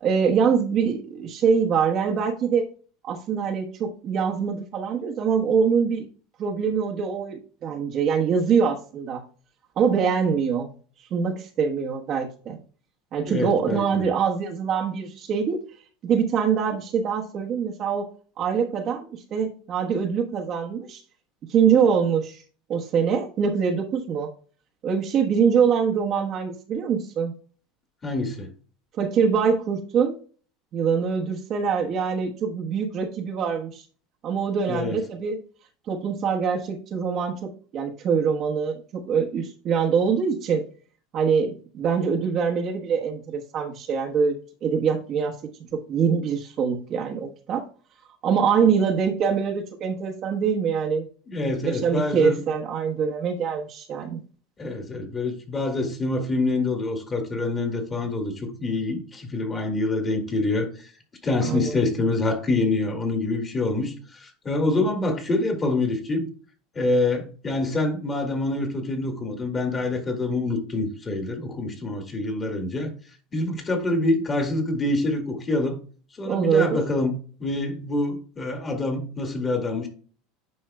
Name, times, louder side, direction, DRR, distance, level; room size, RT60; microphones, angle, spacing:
voice 1, 0.0-2.7 3.1-6.0 6.4-9.2 9.8-10.7 11.1-12.6 13.1-15.6 16.0-18.1 18.4-21.0 21.5-22.4 22.7-24.3 24.8-27.3 29.0-30.2 30.7-33.8 34.2-35.4 35.9-40.6 41.1-45.4 45.7-47.6 48.2-51.1 51.4-54.2 61.4-61.7 64.8-64.9 76.2-76.8, right 6 dB, 40° right, 2 dB, 1.1 m, -24 dB
voice 2, 13.3-14.1 28.0-28.5 34.6-35.0 51.3-52.4 54.0-54.1 54.6-60.9 61.2-66.3 66.7-72.9 73.3-75.8 76.2-79.9, left 2 dB, 20° left, 3 dB, 1.9 m, -26 dB
9.6 x 5.4 x 2.2 m, 0.40 s
supercardioid pair, 135°, 0 cm